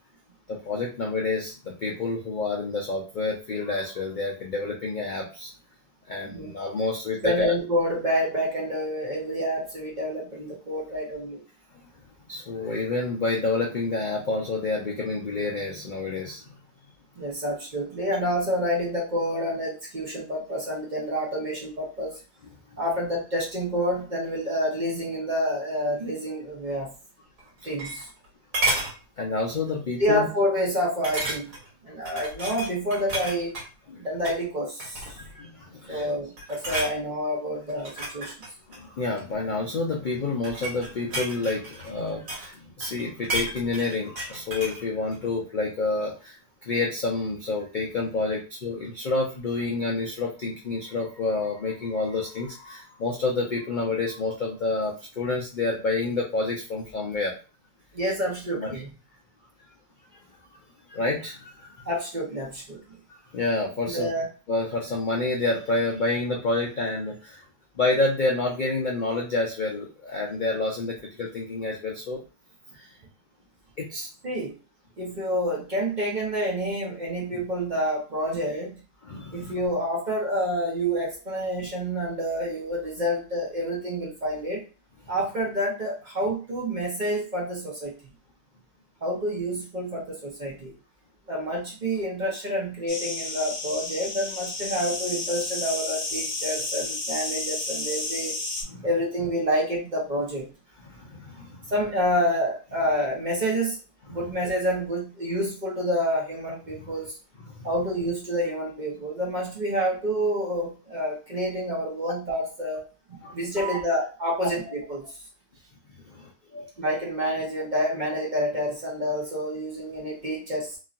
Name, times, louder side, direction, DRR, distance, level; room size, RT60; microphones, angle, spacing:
voice 1, 0.5-5.5 6.1-7.5 12.3-16.4 29.2-30.3 33.9-34.0 35.1-36.1 38.7-57.3 58.5-58.8 60.9-61.8 63.1-64.1 64.5-67.4 67.7-72.2 72.7-72.9 73.8-74.1 79.0-79.5 98.7-98.9 100.8-101.6 104.1-104.2 107.4-107.7 113.2-113.8 114.4-114.5 116.0-116.7, left 3 dB, 65° left, -2 dB, 0.4 m, -29 dB
voice 2, 7.2-11.4 17.2-22.2 22.8-27.0 27.6-28.1 30.0-33.5 34.0-35.2 35.9-38.3 57.9-58.9 61.8-62.8 63.9-64.3 74.2-74.5 75.0-78.8 79.3-84.6 85.1-88.1 89.0-90.8 91.3-98.3 98.8-100.5 101.7-103.8 104.1-107.2 107.6-112.8 113.1-115.1 116.8-120.8, equal, 40° right, -3 dB, 0.8 m, -28 dB
sound 1, 27.4-28.3 28.5-29.0 29.5-29.7 30.0-30.1 31.0-31.7 32.1-33.7 34.1-34.4 34.8-35.3 35.8-36.1 36.4-37.0 37.7-39.3 40.1-42.5 42.8-44.8 45.1-45.2, right 2 dB, 70° right, 1.6 m, -32 dB
sound 2, 92.9-98.6, left 2 dB, 45° left, 1.1 m, -32 dB
3.0 x 2.6 x 2.4 m, 0.34 s
omnidirectional pair, 1.5 m